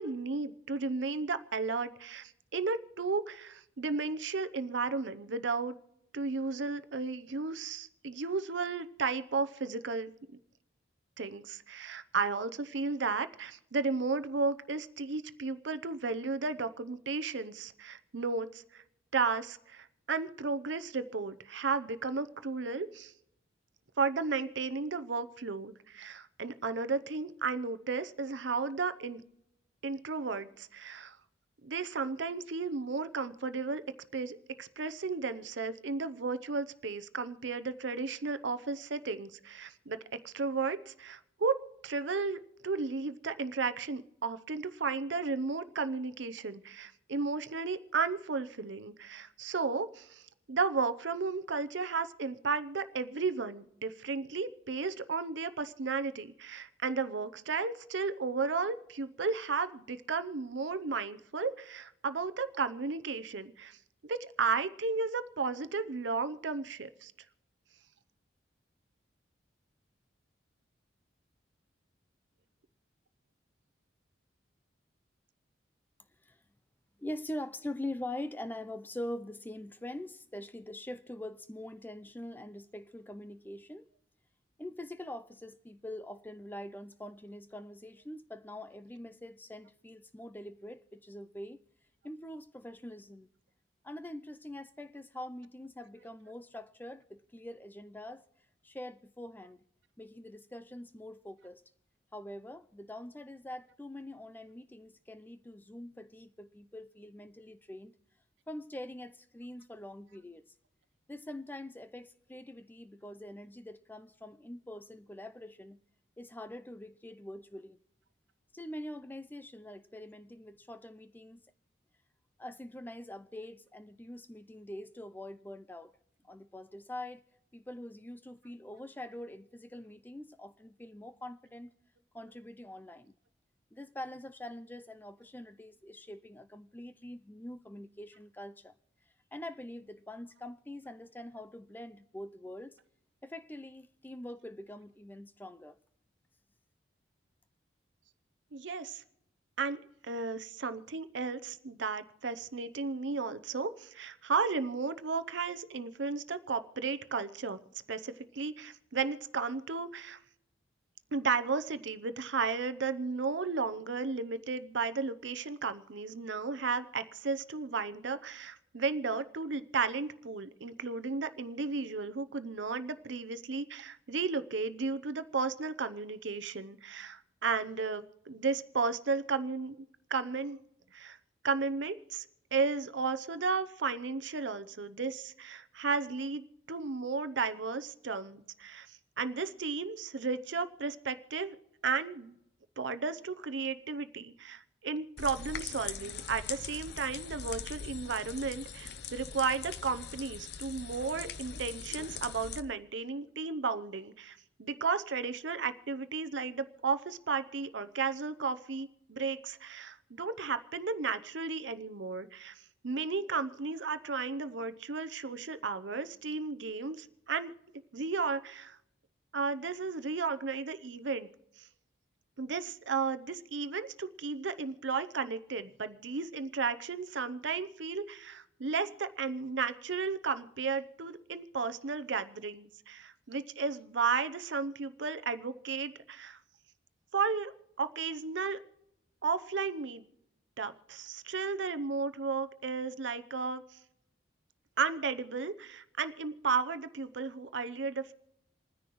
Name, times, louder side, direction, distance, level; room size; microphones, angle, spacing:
voice 1, 0.0-5.8 6.1-10.1 11.2-18.8 19.1-23.1 24.0-29.2 29.8-31.2 31.6-33.8 34.1-40.0 40.2-50.2 50.5-63.8 64.0-67.1 148.5-149.0 149.6-157.6 157.9-160.2 161.1-179.7 180.1-180.6 180.9-181.2 181.4-182.2 182.5-188.9 189.2-191.6 191.8-192.4 192.8-212.5 212.8-217.5 217.9-218.8 219.3-221.3 222.4-236.4 237.1-237.5 237.8-238.6 239.2-240.0 240.6-243.6 244.8-248.1, right 4 dB, 75° right, 0.7 m, -34 dB
voice 2, 77.0-83.9 84.6-91.6 92.0-93.3 93.8-98.2 98.6-99.6 100.0-101.6 102.1-107.9 108.5-110.5 111.1-115.8 116.2-117.8 118.5-121.4 122.4-125.9 126.2-127.2 127.5-131.7 132.1-133.1 133.7-138.7 139.3-142.8 143.2-145.8, left 1 dB, 10° left, 0.4 m, -44 dB
sound 1, 195.2-202.6, left 7 dB, 60° left, 0.6 m, -42 dB
28.5 x 10.0 x 3.1 m
head